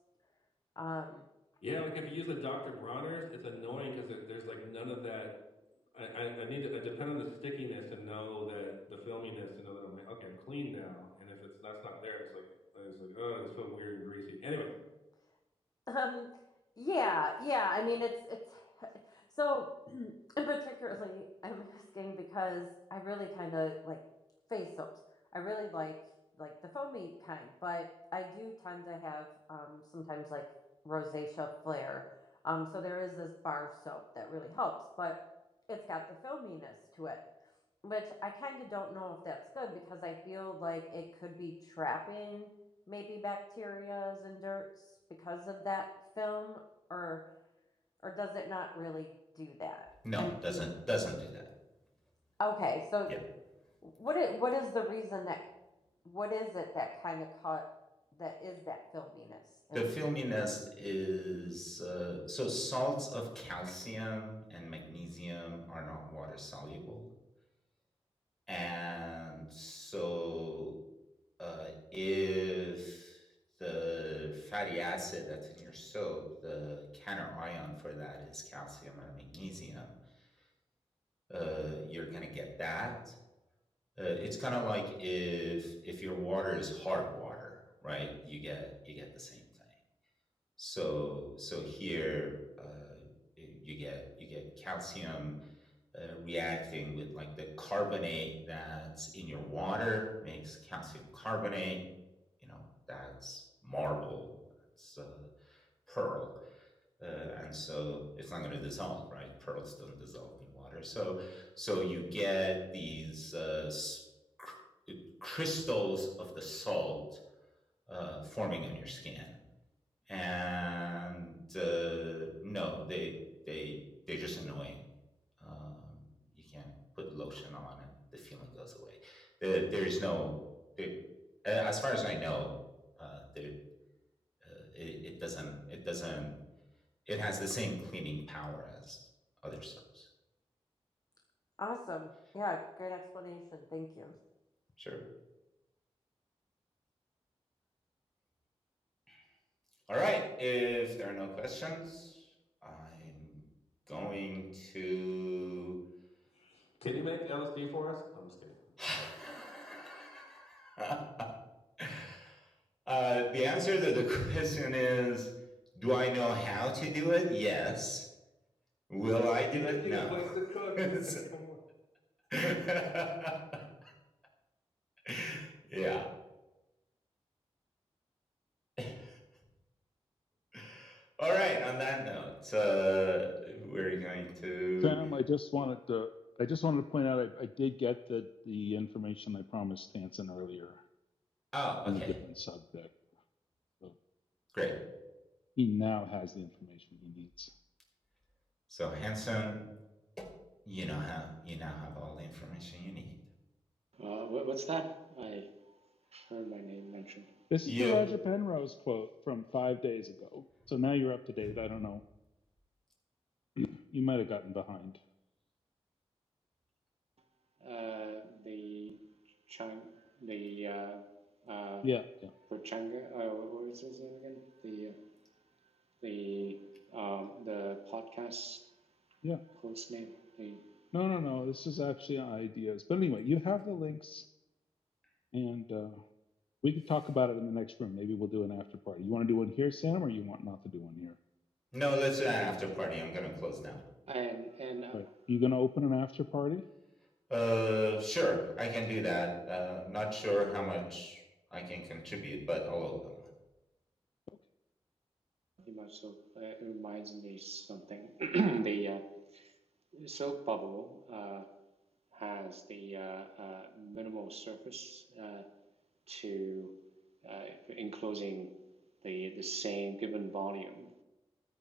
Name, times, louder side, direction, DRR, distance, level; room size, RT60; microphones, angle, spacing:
voice 1, 0.8-1.2 15.9-16.3 16.8-24.0 24.5-24.9 25.3-25.9 26.4-27.9 28.1-30.4 30.8-32.0 32.4-34.7 35.0-35.1 35.7-37.2 37.8-42.5 42.9-45.9 46.2-46.6 46.9-47.2 48.0-49.1 49.4-49.9 50.2-50.6 52.4-53.1 53.8-55.4 56.0-57.6 58.2-59.4 59.7-59.8 141.6-142.1 142.3-144.1, left 2 dB, 35° left, 3 dB, 1.3 m, -39 dB
voice 2, 1.6-5.3 5.9-11.4 11.6-12.4 12.7-14.7 156.3-158.5 169.5-171.6, left 2 dB, 75° left, -2 dB, 4.6 m, -41 dB
voice 3, 50.0-51.4 53.1-53.2 59.7-67.1 68.5-70.7 71.4-73.2 73.6-79.9 81.3-83.2 84.0-89.4 90.6-93.0 93.4-95.5 95.9-101.8 102.4-102.6 102.9-104.3 104.8-106.7 107.0-114.0 114.4-114.6 114.9-117.2 117.9-119.4 120.1-123.2 123.5-123.8 124.1-124.8 125.4-126.0 126.4-126.7 127.0-130.3 130.8-130.9 131.4-132.5 133.0-133.5 134.4-136.3 137.1-139.0 139.4-140.1 144.8-145.0 149.1-149.2 149.9-152.3 152.6-153.4 153.9-155.8 158.8-161.3 161.8-162.5 162.9-165.3 165.7-168.1 168.9-171.2 172.3-173.9 175.0-176.1 178.8-179.2 180.5-185.0 191.5-192.2 194.5-194.7 198.7-199.6 200.2-200.3 200.7-203.1 207.6-208.0 211.4-211.8 236.9-237.1 241.7-243.8 247.3-251.2 251.5-253.3, equal, 5° left, -2 dB, 5.8 m, -37 dB
voice 4, 184.8-186.1 186.4-190.8 191.9-192.0 192.3-192.9 193.8-193.9 195.6-197.5 207.5-212.0 213.6-214.9 221.8-222.3 229.2-229.4 230.9-234.2 235.3-236.0 236.6-241.2 244.9-246.6, left 6 dB, 55° left, 13 dB, 0.5 m, -34 dB
voice 5, 203.9-205.5 206.1-207.3 217.6-219.0 219.5-221.0 221.4-221.9 222.5-225.0 226.0-228.7 229.6-230.7 244.1-245.1 255.6-259.5 259.9-261.5 262.1-265.5 266.1-266.7 267.2-268.5 269.0-270.9, right 4 dB, 70° right, 8 dB, 1.5 m, -40 dB
14.5 x 13.5 x 4.9 m, 0.97 s
wide cardioid pair, 115°, 11 cm